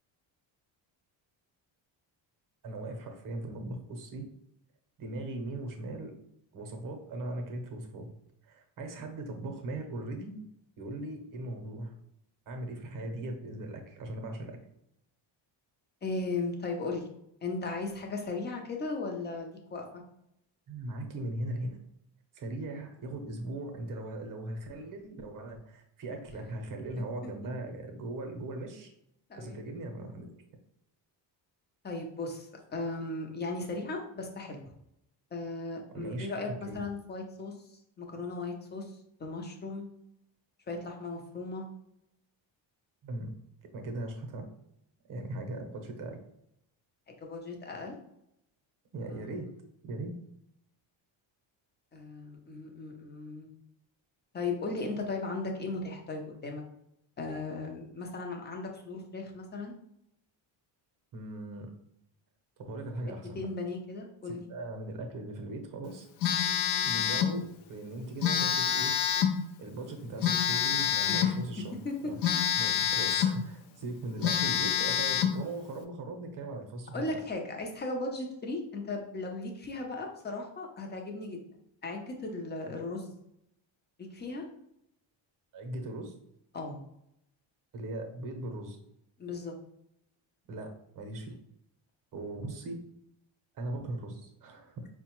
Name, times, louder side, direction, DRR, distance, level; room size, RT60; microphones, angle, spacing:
voice 1, 2.6-4.2 5.0-6.1 6.5-8.1 8.4-10.4 10.8-11.9 12.5-14.6 20.7-21.8 22.3-28.9 29.3-30.3 35.9-36.8 43.0-43.3 43.7-44.5 45.1-46.2 48.9-49.5 49.8-50.1 61.1-61.7 62.6-63.5 64.3-66.0 66.8-68.9 69.6-71.8 72.0-72.2 72.6-77.2 82.6-82.7 85.5-86.1 87.7-88.8 90.5-91.4 92.1-92.8 93.5-94.9, right 2 dB, 45° right, 4 dB, 0.7 m, -39 dB
voice 2, 16.0-17.1 17.4-20.0 26.3-26.4 29.3-29.7 31.8-34.6 35.3-38.9 39.2-39.9 40.7-41.6 47.2-48.0 49.1-49.3 51.9-53.5 54.3-56.6 57.2-59.7 63.3-64.5 71.1-71.4 71.8-72.1 76.9-81.4 81.8-83.1 84.0-84.4 86.5-86.8 89.2-89.5, left 3 dB, 20° left, 2 dB, 0.5 m, -37 dB
Telephone, 66.2-67.4 68.2-69.4 70.2-71.4 72.2-73.4 73.8-73.9 74.2-75.4, left 9 dB, 75° left, 0.6 m, -27 dB
4.6 x 2.2 x 2.9 m, 0.78 s
cardioid pair, 155°, 47 cm